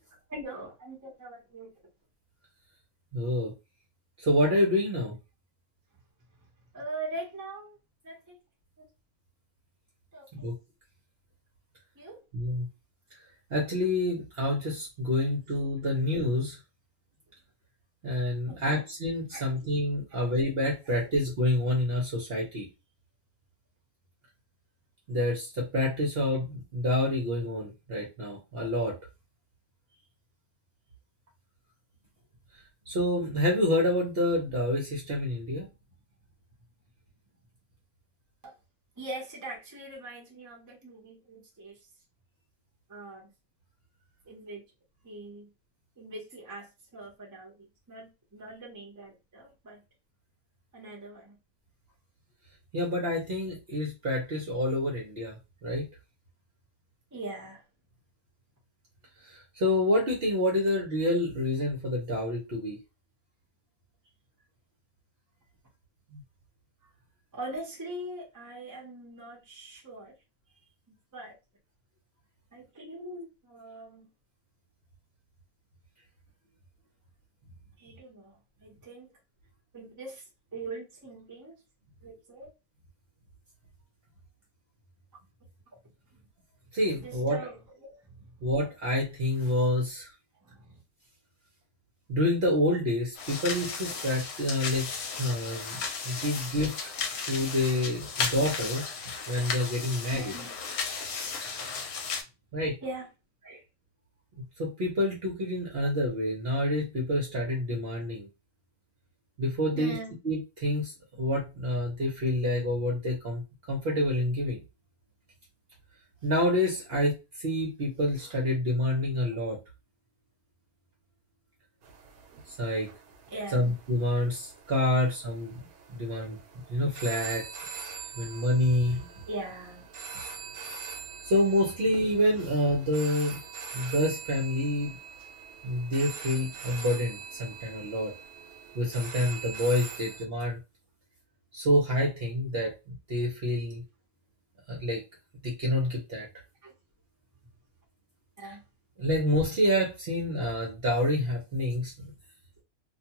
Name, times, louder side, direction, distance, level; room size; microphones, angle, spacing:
voice 1, 0.3-1.7 6.7-7.8 8.0-8.4 8.8-8.9 10.1-10.6 11.9-12.2 18.5-18.8 19.3-19.5 20.1-20.3 38.4-38.5 39.0-41.8 42.9-43.2 44.3-44.6 45.0-45.5 46.0-49.8 50.7-51.3 57.1-57.6 67.3-70.2 71.1-71.3 72.5-74.1 77.8-79.1 79.7-80.2 80.5-81.5 82.0-82.5 87.0-88.3 90.4-90.8 96.2-96.3 97.1-97.3 98.2-98.3 99.0-99.2 100.1-101.7 102.8-103.1 103.4-103.6 109.7-110.1 118.1-118.3 123.3-123.6 126.1-126.3 129.3-129.8 142.6-142.7 146.6-146.7 148.4-148.6, right 2 dB, 15° right, 0.6 m, -42 dB
voice 2, 3.1-3.5 4.2-5.2 10.3-10.6 12.3-12.7 13.5-16.6 18.0-22.7 25.1-28.9 32.9-35.7 52.7-55.8 59.2-62.8 66.1-66.2 86.7-87.4 88.4-90.1 92.1-96.9 97.3-98.8 99.3-100.3 102.5-102.7 104.6-108.3 109.4-110.0 110.2-113.4 113.7-114.6 116.2-117.1 117.4-119.6 122.5-122.9 123.5-125.6 125.9-126.4 126.7-127.4 128.2-129.1 131.2-133.4 133.7-135.0 135.6-138.1 138.7-140.6 141.5-143.8 144.7-145.0 145.4-146.3 149.0-152.1, left 1 dB, 50° right, 0.9 m, -28 dB
sound 1, 93.2-102.2, left 5 dB, 75° left, 1.1 m, -35 dB
sound 2, 121.8-140.3, right 6 dB, 85° right, 1.1 m, -43 dB
2.5 x 2.3 x 2.8 m
omnidirectional pair, 1.5 m